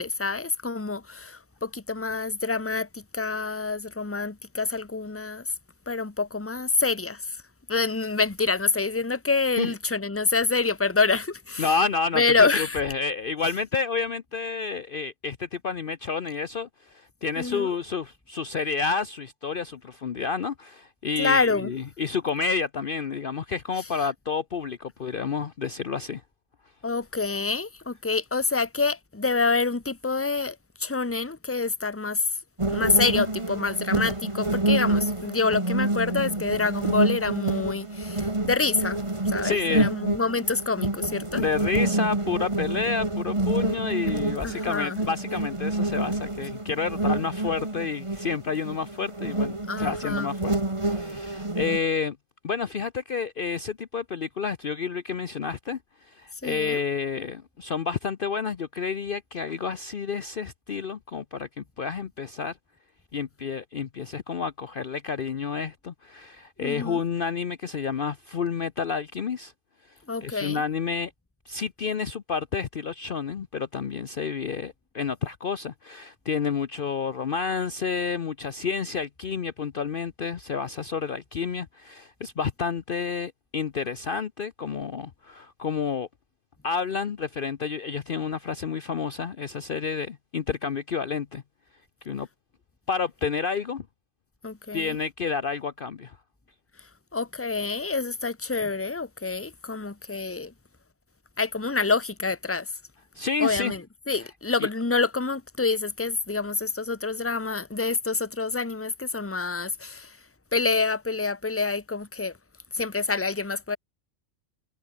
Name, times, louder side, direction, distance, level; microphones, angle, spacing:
voice 1, 0.0-5.4 5.9-7.4 7.7-11.7 12.1-12.8 17.4-17.7 21.2-21.7 26.8-32.2 32.7-39.0 39.2-41.4 44.4-45.0 49.7-50.3 56.4-56.8 66.6-67.0 70.1-70.6 94.4-95.0 97.1-100.5 101.4-102.7 103.4-103.8 104.1-110.2 110.5-112.4 112.7-113.8, left 4 dB, 10° left, 1.1 m, -27 dB
voice 2, 11.6-26.2 39.4-39.9 41.3-50.6 50.8-52.2 52.4-62.6 63.1-69.5 70.2-71.1 71.5-86.1 86.6-91.4 92.0-92.3 92.9-93.9 94.7-96.2 103.1-103.7 104.6-104.7, left 5 dB, 50° left, 0.9 m, -30 dB
sound 1, 32.6-51.8, right 2 dB, 25° right, 2.3 m, -28 dB
omnidirectional pair, 1.3 m